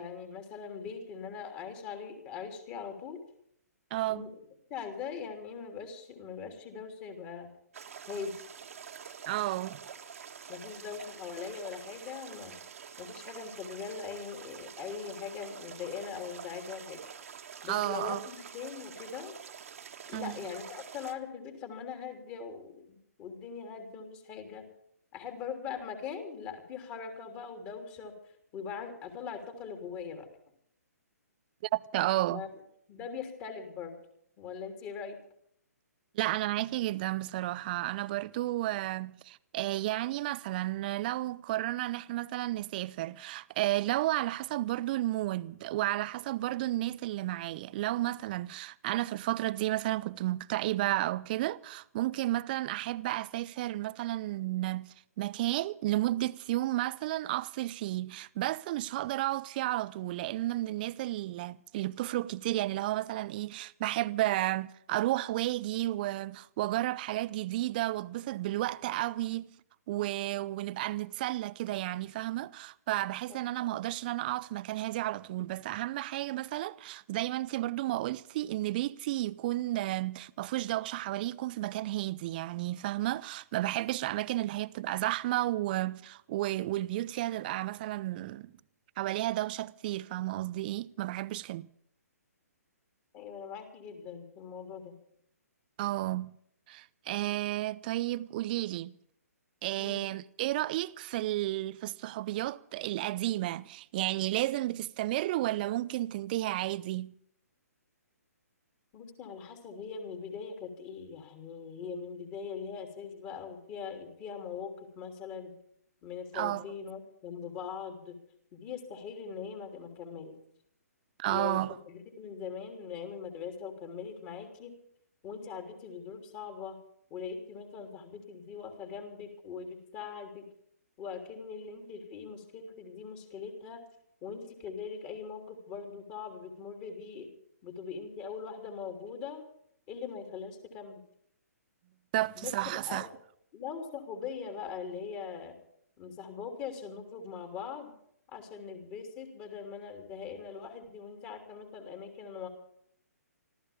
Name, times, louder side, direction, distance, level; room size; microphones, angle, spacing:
voice 1, 0.0-3.2 4.1-4.3 4.7-7.5 8.1-8.5 10.5-12.5 13.0-17.0 17.6-19.4 20.1-24.7 25.1-28.1 28.5-30.3 32.3-32.5 32.9-34.0 34.4-35.2 93.1-94.9 99.8-100.1 108.9-115.5 116.0-118.2 118.5-120.4 121.3-124.7 125.2-126.8 127.1-130.4 131.0-133.8 134.2-137.3 137.6-139.5 139.9-141.0 142.3-142.6 142.9-143.1 143.5-145.5 146.0-147.9 148.3-152.5, left 6 dB, 25° left, 3.3 m, -41 dB
voice 2, 3.9-4.3 9.3-9.8 17.7-18.3 20.1-20.4 31.6-32.4 36.1-54.9 55.2-69.5 69.9-88.5 89.0-91.7 95.8-96.3 96.7-98.9 99.6-107.1 116.3-116.7 121.2-121.8 142.1-143.1, right 16 dB, 35° right, 0.6 m, -32 dB
sound 1, 7.7-21.1, right 7 dB, 55° right, 1.6 m, -47 dB
25.5 x 15.0 x 3.6 m
figure-of-eight pair, 130°, 9 cm